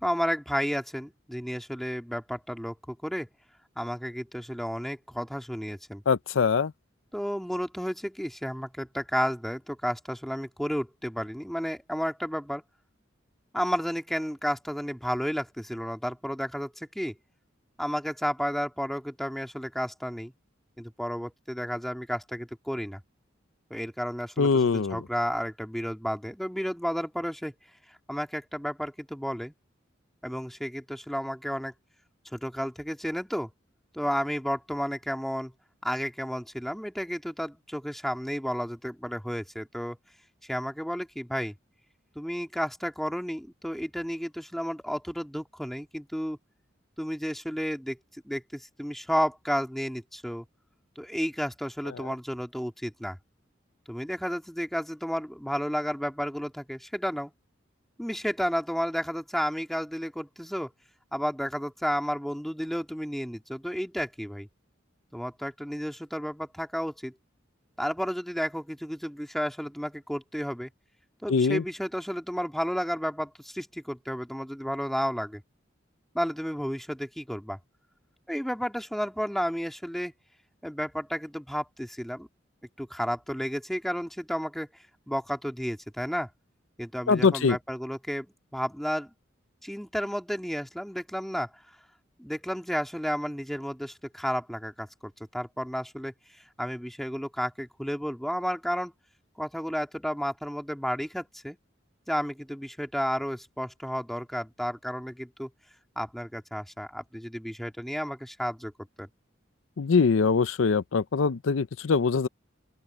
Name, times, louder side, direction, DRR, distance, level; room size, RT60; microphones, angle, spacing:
voice 1, 0.0-3.3 3.8-6.0 7.1-12.6 13.5-17.1 17.8-20.3 20.8-23.0 23.7-27.5 28.1-29.5 30.2-31.7 32.3-33.5 33.9-35.5 35.8-40.0 40.5-41.5 42.2-46.4 47.0-48.0 48.2-50.5 51.0-53.2 53.9-57.3 58.0-60.7 61.1-64.5 65.1-67.1 67.8-70.7 71.2-75.4 76.1-77.6 78.3-80.1 80.6-82.3 82.8-84.7 85.1-86.3 86.8-88.3 88.5-89.1 89.6-91.5 92.2-96.1 96.6-98.9 99.4-101.6 102.1-105.5 106.0-108.7 109.0-109.1, equal, ahead, 2.1 m, -32 dB
voice 2, 6.1-6.7 24.4-25.0 71.3-71.6 87.1-87.6 109.8-112.3, left 5 dB, 85° left, 0.6 m, -23 dB
open air
head